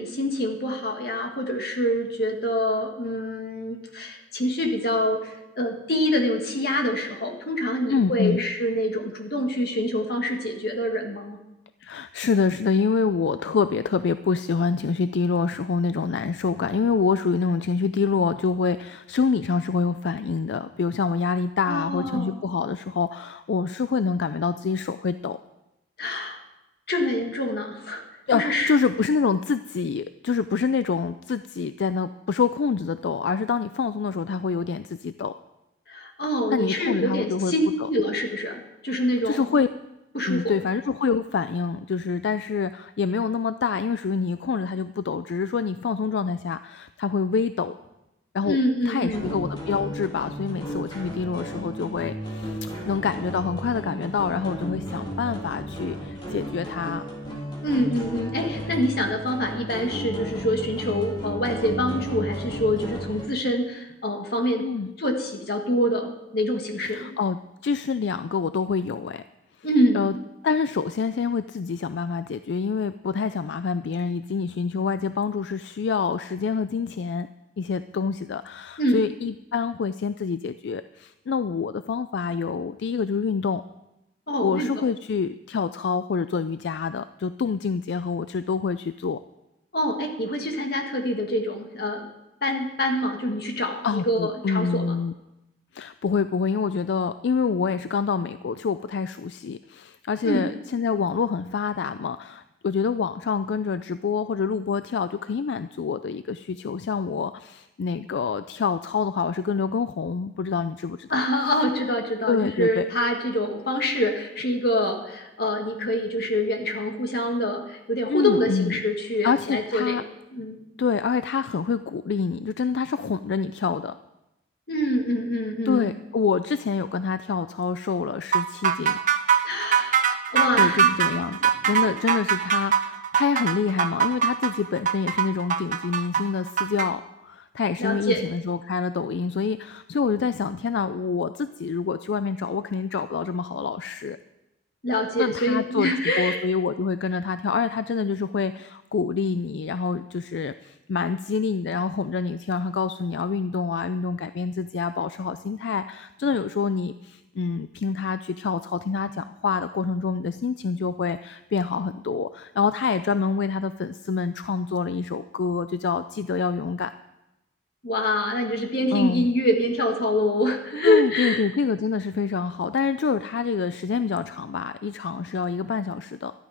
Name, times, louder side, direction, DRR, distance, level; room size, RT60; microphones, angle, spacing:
voice 1, 0.0-11.4 21.7-22.4 26.0-26.4 26.9-28.0 28.3-28.7 35.9-37.6 37.9-39.6 40.1-40.5 48.4-49.3 57.6-64.6 65.0-67.2 69.6-70.0 78.8-79.0 84.3-84.8 89.7-92.1 92.4-95.0 100.2-100.4 111.1-120.0 120.3-120.6 124.7-125.8 129.4-130.0 130.3-130.9 131.8-132.0 137.8-138.2 144.8-146.4 167.8-171.4, left 1 dB, 60° left, 3 dB, 1.9 m, -25 dB
voice 2, 7.9-8.4 11.8-25.4 28.3-35.3 36.5-37.5 39.2-39.7 40.3-47.7 48.3-48.6 48.9-57.0 64.6-64.9 66.9-69.2 69.9-70.1 70.4-77.3 77.6-83.6 84.4-89.2 93.8-95.1 95.7-111.3 112.3-112.8 118.1-118.8 119.2-120.0 120.8-124.0 125.7-129.0 130.6-131.4 131.6-144.2 145.2-166.9 168.9-169.3 170.8-176.3, left 5 dB, 85° left, 13 dB, 0.4 m, -26 dB
sound 1, 49.1-63.3, equal, 25° left, 2.7 m, -34 dB
sound 2, 128.3-136.9, right 7 dB, 45° right, 0.8 m, -22 dB
13.0 x 12.0 x 5.0 m, 0.93 s
head